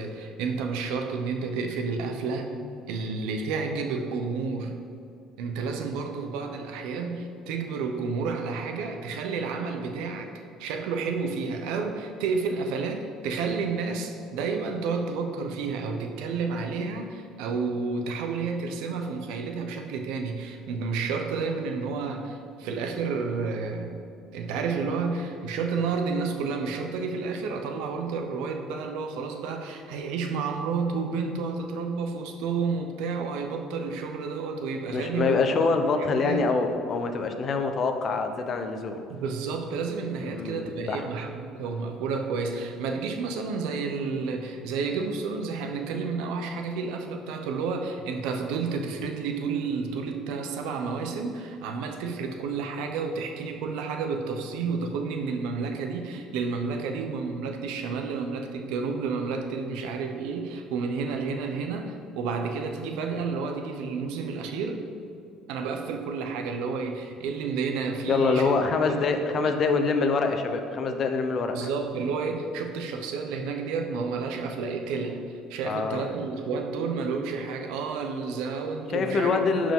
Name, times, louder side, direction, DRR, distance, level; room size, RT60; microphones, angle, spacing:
voice 1, 0.0-2.5 2.9-4.8 5.4-10.3 10.6-24.0 24.3-35.6 36.0-36.4 39.1-64.9 65.5-68.6 68.9-69.5 71.5-79.6, right 4 dB, 85° right, 5 dB, 0.8 m, -31 dB
voice 2, 34.9-39.0 40.3-41.0 68.1-71.7 75.6-76.1 78.9-79.7, left 4 dB, 35° left, 6 dB, 0.6 m, -25 dB
11.0 x 5.0 x 3.8 m, 2.5 s
cardioid pair, 150°, 0 cm